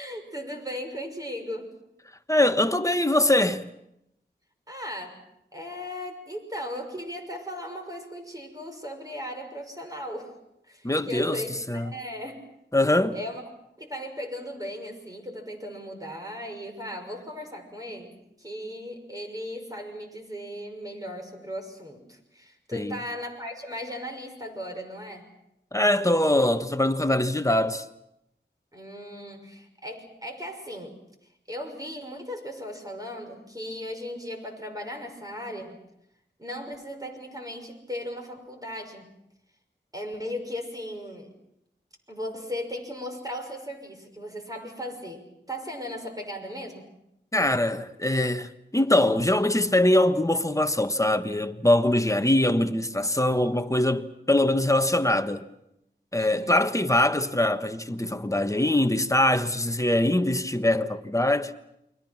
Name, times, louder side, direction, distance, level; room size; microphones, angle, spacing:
voice 1, 0.0-1.7 4.7-5.2 5.5-10.3 10.7-12.4 13.1-13.4 13.8-25.3 28.7-31.0 31.5-35.8 36.4-39.1 39.9-41.3 42.1-46.9 56.2-56.7, equal, 20° right, 5.9 m, -37 dB
voice 2, 2.3-3.7 10.8-11.4 11.7-11.9 12.7-13.2 22.7-23.0 25.7-27.8 47.3-55.4 56.1-61.5, left 1 dB, 15° left, 1.3 m, -23 dB
29.5 x 23.5 x 6.1 m
wide cardioid pair, 60°, 19 cm